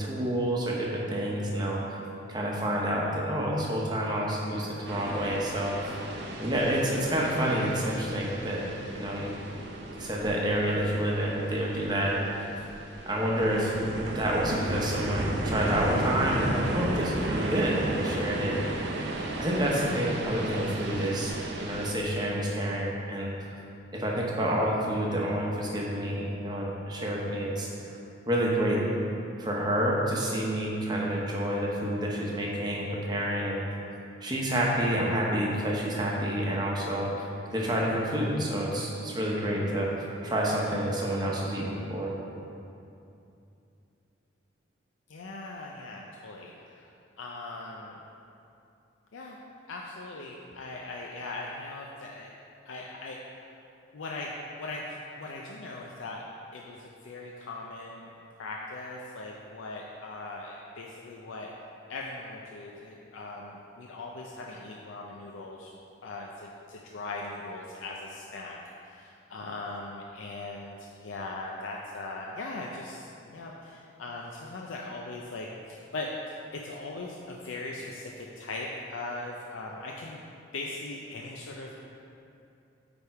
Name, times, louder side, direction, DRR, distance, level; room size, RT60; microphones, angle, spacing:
voice 1, 0.0-2.0 2.3-5.9 6.4-8.6 8.9-9.3 9.8-12.5 13.1-13.7 14.1-18.8 19.4-21.3 21.6-23.5 23.9-27.7 28.3-28.8 29.4-33.8 34.2-37.2 37.5-39.9 40.2-42.1, equal, 20° right, -3 dB, 0.9 m, -28 dB
sound 1, 4.8-21.9, right 1 dB, 60° right, 0.6 m, -34 dB
voice 2, 45.1-48.0 49.1-49.4 49.7-52.3 52.7-53.2 53.9-56.2 56.5-61.5 61.9-65.7 66.0-68.6 68.8-76.1 76.5-80.2 80.5-81.8, left 2 dB, 80° left, -2 dB, 0.5 m, -40 dB
8.7 x 3.5 x 4.7 m, 2.7 s
head